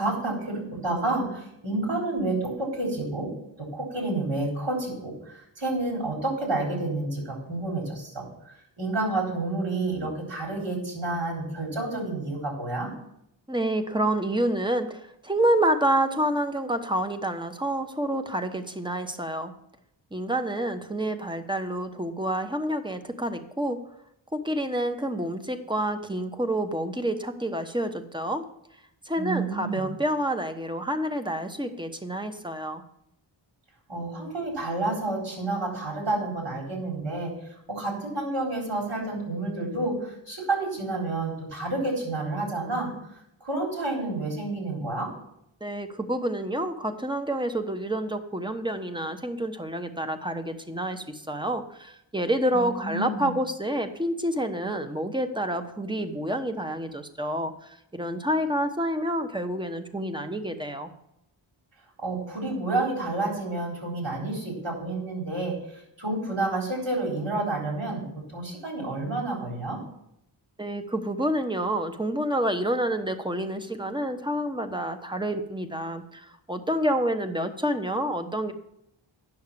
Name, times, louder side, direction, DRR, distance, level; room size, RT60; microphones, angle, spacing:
voice 1, 0.0-3.3 3.6-12.9 29.2-29.9 33.9-37.3 37.7-42.9 43.4-45.1 52.5-53.3 62.0-65.5 66.0-69.8, right 2 dB, 65° right, -1 dB, 4.0 m, -29 dB
voice 2, 13.5-19.5 20.1-23.8 24.3-28.4 29.1-32.8 45.6-60.9 70.6-78.5, right 1 dB, 10° right, 7 dB, 1.0 m, -28 dB
9.5 x 6.4 x 7.1 m, 0.78 s
wide cardioid pair, 60°, 48 cm